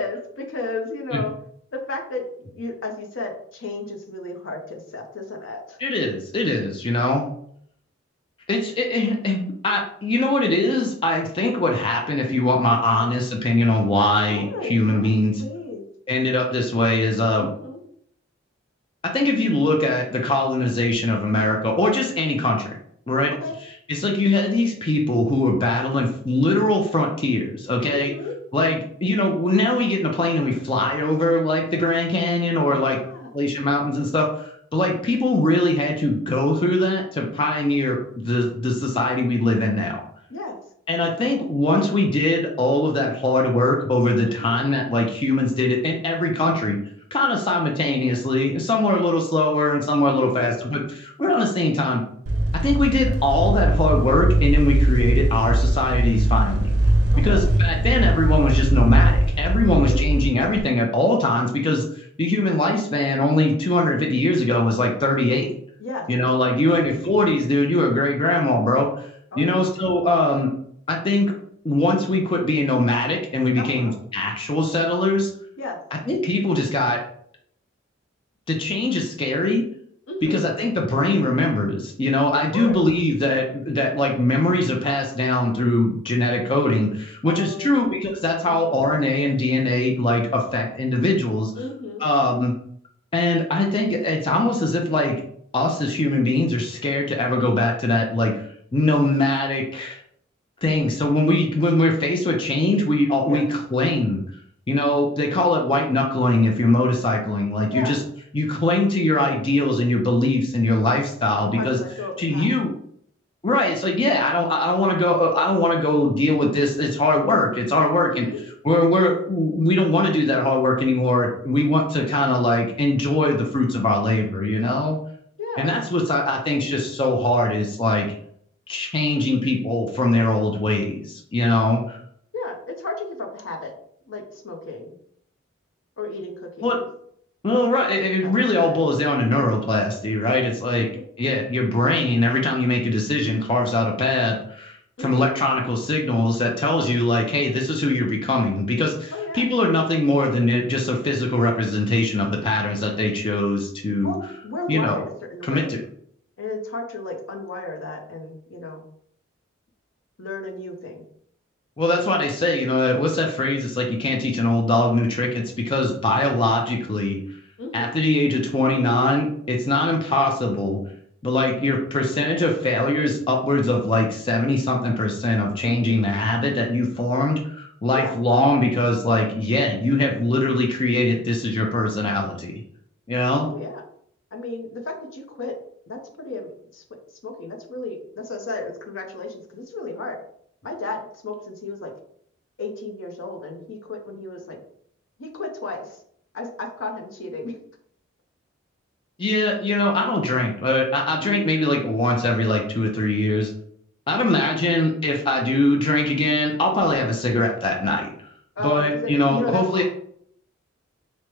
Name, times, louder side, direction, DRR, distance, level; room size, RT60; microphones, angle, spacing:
voice 1, 0.0-1.3 1.7-5.8 12.7-13.1 14.3-15.1 15.4-15.8 17.4-17.8 23.4-23.5 27.9-28.4 32.7-33.3 40.3-40.5 44.2-44.5 50.1-50.5 57.1-57.4 59.6-60.1 65.8-66.8 69.3-69.6 73.6-73.9 75.6-75.8 80.1-80.4 82.3-82.8 87.2-87.8 88.5-88.8 91.6-92.0 103.3-103.4 107.7-108.0 111.6-112.5 118.1-118.4 125.4-125.7 132.3-133.7 134.1-134.9 136.0-136.8 137.8-138.8 140.7-141.1 145.0-145.3 149.1-149.4 154.0-155.7 156.4-158.8 160.2-161.0 167.6-167.9 175.6-176.0 177.9-178.1 183.4-183.8 184.3-185.5 185.9-186.8 187.2-190.2 190.6-191.9 192.6-194.6 195.2-196.0 196.3-197.5 201.2-201.5 204.5-204.8 208.6-209.8, left 3 dB, 80° left, 4 dB, 0.6 m, -32 dB
voice 2, 5.8-7.3 8.5-15.4 16.1-17.5 19.0-22.7 23.1-23.3 23.9-28.1 28.5-33.0 33.3-40.0 40.9-46.8 47.1-52.0 52.6-56.7 57.2-65.5 66.1-69.1 69.4-70.5 70.9-71.3 71.6-75.3 75.9-77.0 78.5-79.6 80.2-91.5 92.0-92.5 93.1-95.2 95.5-98.4 98.7-100.0 100.6-104.2 104.7-108.0 108.3-111.8 112.2-112.7 113.4-118.3 118.6-125.0 125.6-128.1 128.7-132.0 136.6-136.8 137.4-140.9 141.2-154.1 154.7-155.0 155.4-155.8 161.8-167.2 167.7-170.8 171.2-182.6 183.1-183.5 199.2-203.5 204.1-208.1 208.6-209.8, left 2 dB, 25° left, 2 dB, 0.4 m, -21 dB
sound 1, 52.3-60.6, right 1 dB, 65° right, 0.5 m, -19 dB
4.7 x 2.1 x 2.9 m, 0.65 s
head